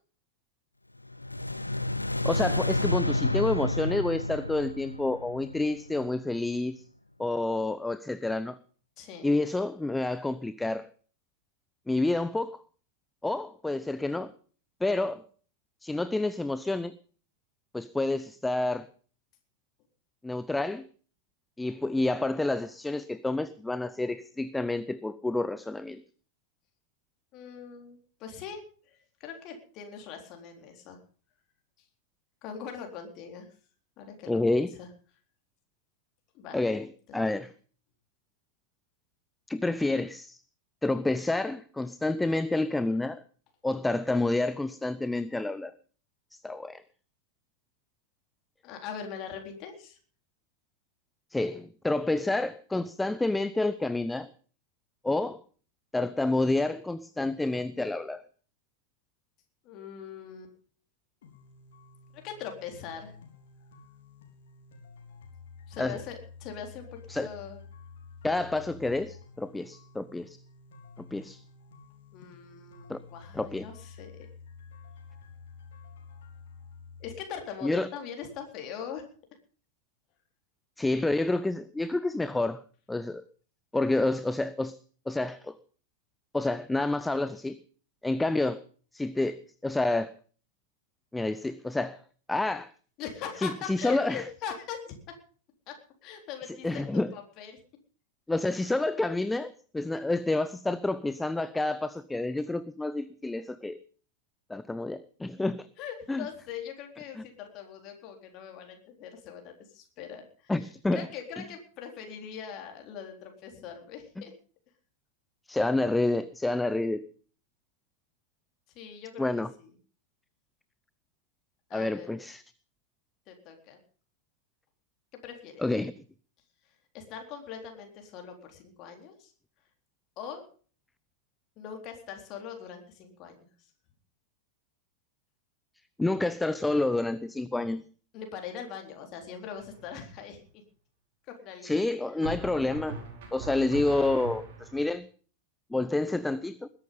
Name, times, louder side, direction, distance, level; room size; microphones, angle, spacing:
sound 1, 1.1-6.2, left 2 dB, 85° left, 0.8 m, -30 dB
voice 1, 2.2-6.8 7.2-8.6 9.2-10.9 11.9-12.6 13.2-14.3 14.8-15.2 15.8-16.9 17.7-18.9 20.2-20.9 21.6-26.0 34.3-34.7 36.5-36.9 37.1-37.5 39.5-40.4 40.8-43.2 43.6-45.7 46.3-46.8 51.3-54.3 55.0-55.4 55.9-58.2 65.8-66.0 67.1-67.3 68.2-70.4 71.0-71.4 72.9-73.0 73.3-73.6 77.6-77.9 80.8-82.6 82.9-83.2 83.7-84.8 85.1-85.6 86.3-87.6 88.0-88.6 88.9-90.1 91.1-92.0 92.3-92.7 93.4-94.2 96.6-97.1 98.3-103.8 104.5-105.7 106.1-106.3 107.2-107.3 110.5-111.1 111.4-111.5 115.5-117.1 119.2-119.5 121.7-122.4 125.6-125.9 136.0-137.8 141.6-143.0 143.3-145.1 145.7-146.7, left 2 dB, 5° left, 0.6 m, -29 dB
voice 2, 9.0-9.3 27.3-28.6 28.9-31.0 32.4-33.5 34.0-34.4 34.8-34.9 36.3-36.6 48.6-50.0 59.6-60.5 62.1-63.1 65.7-67.6 72.1-74.3 77.0-79.0 93.0-95.2 95.7-95.8 96.0-97.6 105.8-110.5 110.9-114.3 118.7-119.7 121.7-122.2 123.3-123.8 125.2-125.6 126.9-129.3 130.2-130.4 131.6-133.5 138.1-140.6 141.3-141.8, left 7 dB, 40° left, 3.9 m, -42 dB
sound 2, 61.2-77.2, left 4 dB, 60° left, 3.8 m, -50 dB
sound 3, 139.6-140.1 142.2-144.9, right 3 dB, 50° right, 5.1 m, -41 dB
20.5 x 11.0 x 5.3 m
figure-of-eight pair, 90°, 0 cm